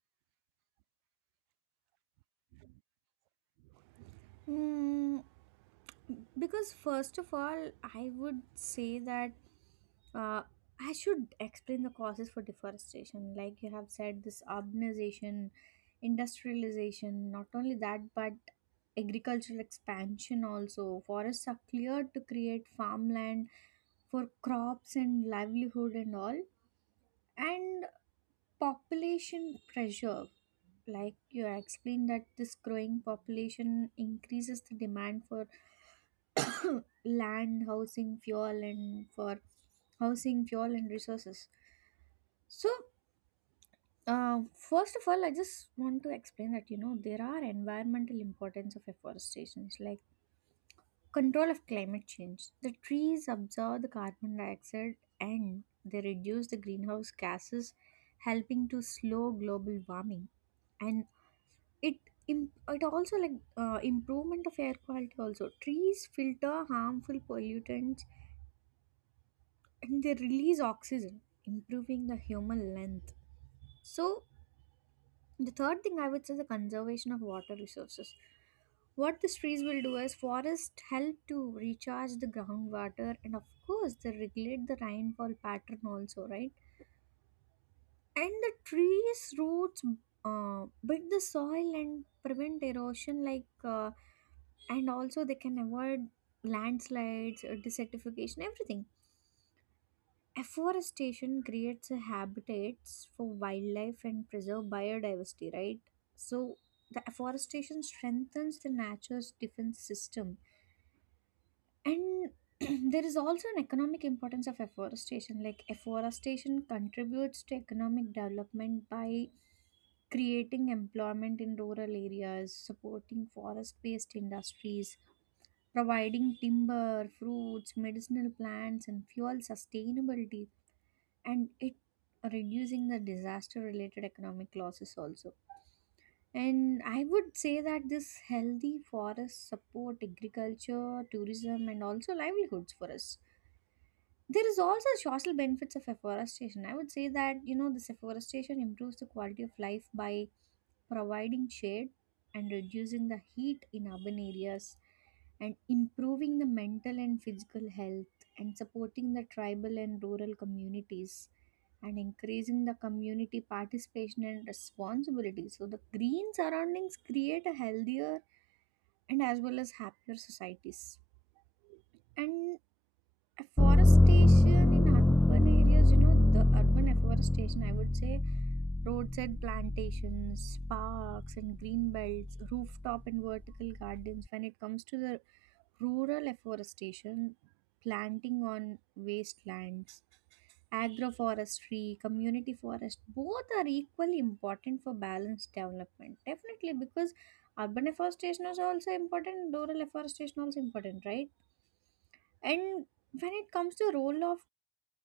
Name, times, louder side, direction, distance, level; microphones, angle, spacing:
voice 1, 4.0-5.3 6.1-9.3 10.1-10.5 10.8-15.7 16.0-18.4 19.0-23.7 24.1-26.5 27.4-27.9 28.6-30.3 30.9-35.5 35.8-35.9 36.4-39.4 40.0-41.5 42.5-42.9 44.1-50.0 51.1-57.7 58.2-60.3 60.8-61.1 61.8-62.0 62.3-68.0 69.8-71.2 71.5-73.0 73.8-74.2 75.4-78.1 79.0-83.4 83.7-86.5 88.2-93.9 94.6-96.1 96.4-98.8 100.3-105.8 106.3-106.6 106.9-110.4 111.8-112.3 112.6-119.3 120.1-124.9 125.7-130.5 131.2-131.7 132.2-135.6 136.3-143.2 144.3-150.3 150.9-151.9 152.3-154.7 155.4-158.1 158.4-161.2 161.8-168.2 169.1-171.0 171.6-171.8 172.2-172.6 173.4-178.2 178.8-185.2 185.8-187.3 187.8-190.0 190.7-201.3 202.4-202.9 203.1-204.5, right 27 dB, 80° right, 4.8 m, -37 dB
sound 1, 173.6-181.4 181.9-182.7, left 1 dB, 10° left, 1.1 m, -25 dB
hypercardioid pair, 50°, 14 cm